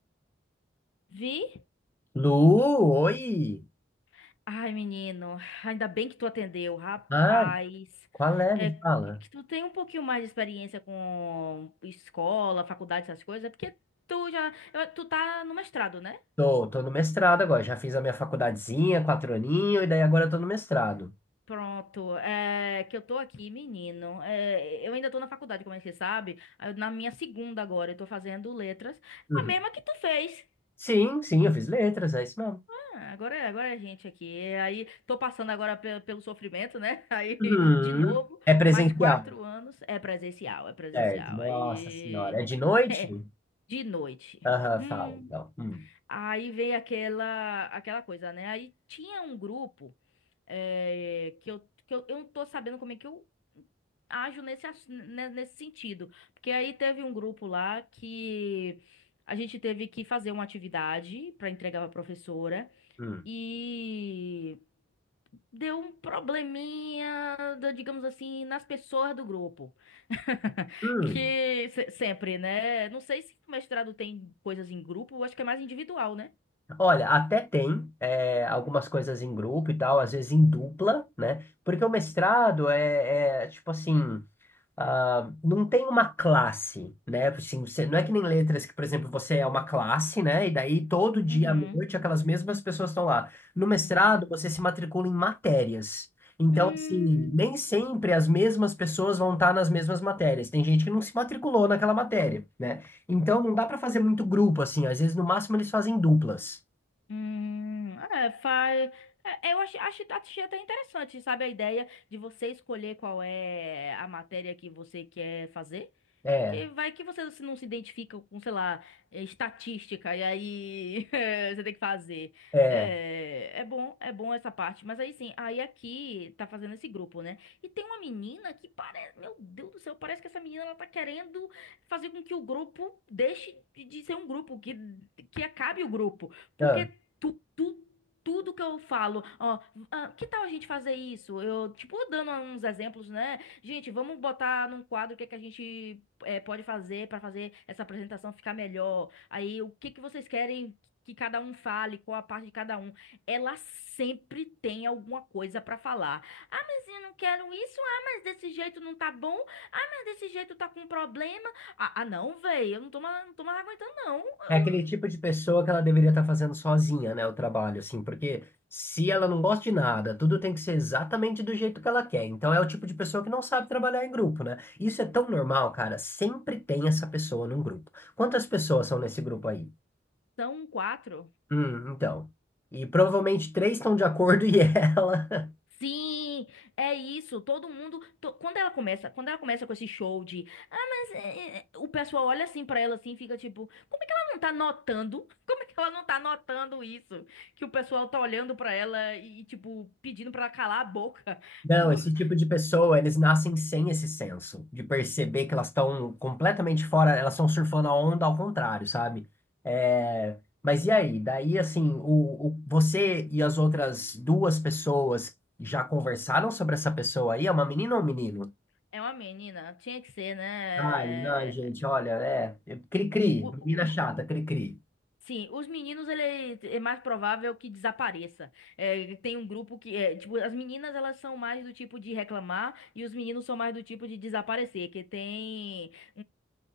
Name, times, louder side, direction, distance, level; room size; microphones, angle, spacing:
voice 1, 1.1-1.6 4.1-7.8 8.6-8.7 9.3-13.7 14.1-16.2 21.5-30.4 32.7-38.3 38.7-42.4 42.9-43.1 43.7-44.4 44.8-45.3 45.8-49.9 50.5-51.6 51.9-53.2 54.1-58.8 59.3-62.7 63.3-64.6 65.5-76.3 91.3-91.8 93.8-94.2 96.5-97.5 107.1-115.9 116.5-136.9 137.2-137.3 137.6-137.8 138.3-150.7 151.2-153.6 154.0-164.8 180.4-181.3 185.8-202.0 218.9-221.5 223.4-223.9 225.3-236.2, left 6 dB, 85° left, 0.4 m, -34 dB
voice 2, 2.1-3.6 7.1-7.5 8.2-9.1 16.4-21.1 29.3-29.5 30.8-32.6 37.4-38.2 38.5-39.2 40.9-43.2 44.4-45.8 63.0-63.2 70.8-71.3 76.7-84.2 84.8-96.1 96.4-106.6 116.2-116.6 122.5-122.9 136.6-136.9 164.5-168.4 168.7-179.7 181.5-182.3 182.7-185.5 201.7-209.2 209.6-210.4 210.6-215.3 215.6-218.5 220.8-224.8, left 2 dB, 10° left, 0.4 m, -26 dB
6.3 x 2.2 x 2.5 m
head